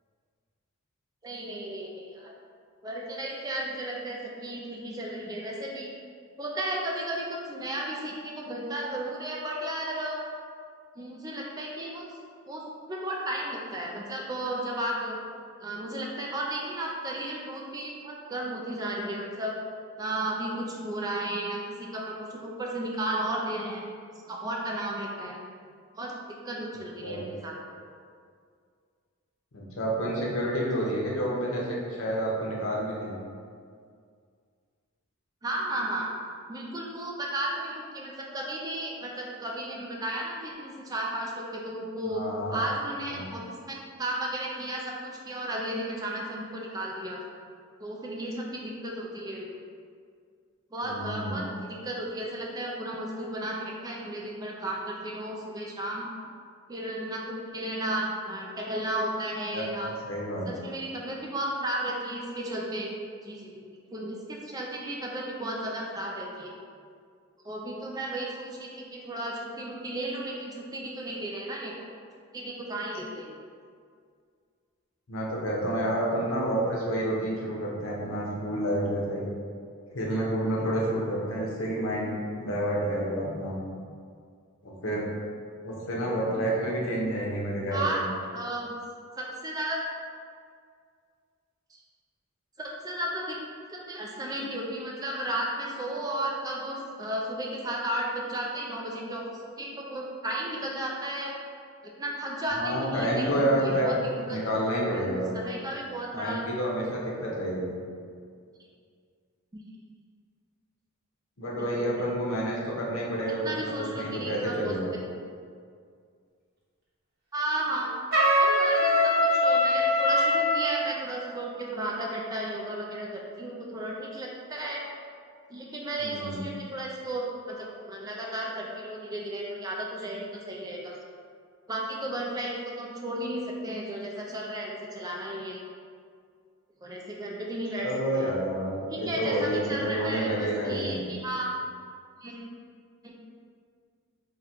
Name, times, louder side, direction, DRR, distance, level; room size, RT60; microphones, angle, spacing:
voice 1, 1.2-2.3 2.8-5.9 6.4-10.2 11.0-12.1 12.5-15.2 15.6-19.5 20.0-23.8 24.3-25.4 25.9-27.8 35.4-36.1 36.5-42.2 42.5-47.2 47.8-49.5 50.7-56.1 56.7-60.0 60.4-62.9 63.2-66.5 67.4-71.8 72.3-73.3 87.7-88.0 88.3-88.8 89.2-89.8 91.7-91.8 92.6-93.4 93.7-99.2 99.6-101.3 101.8-104.0 104.3-104.4 104.9-106.4 109.5-109.6 111.6-112.0 113.4-114.7 117.3-117.9 118.4-124.8 125.5-130.9 131.7-135.6 136.8-137.9 138.1-138.3 138.9-141.5 142.2-142.4 143.0-143.1, right 1 dB, 15° right, -2 dB, 0.3 m, -34 dB
voice 2, 29.5-33.1 42.1-42.6 43.1-43.3 50.8-51.4 59.5-60.5 75.1-79.3 79.9-82.1 82.4-83.6 84.6-85.1 85.6-88.0 102.6-104.0 104.3-105.3 106.1-107.8 111.4-115.0 126.0-126.4 137.8-141.1, right 1 dB, 65° left, -4 dB, 0.8 m, -29 dB
Trumpet, 118.1-120.7, left 1 dB, 45° right, 0.8 m, -22 dB
3.8 x 2.2 x 4.3 m, 2.1 s
head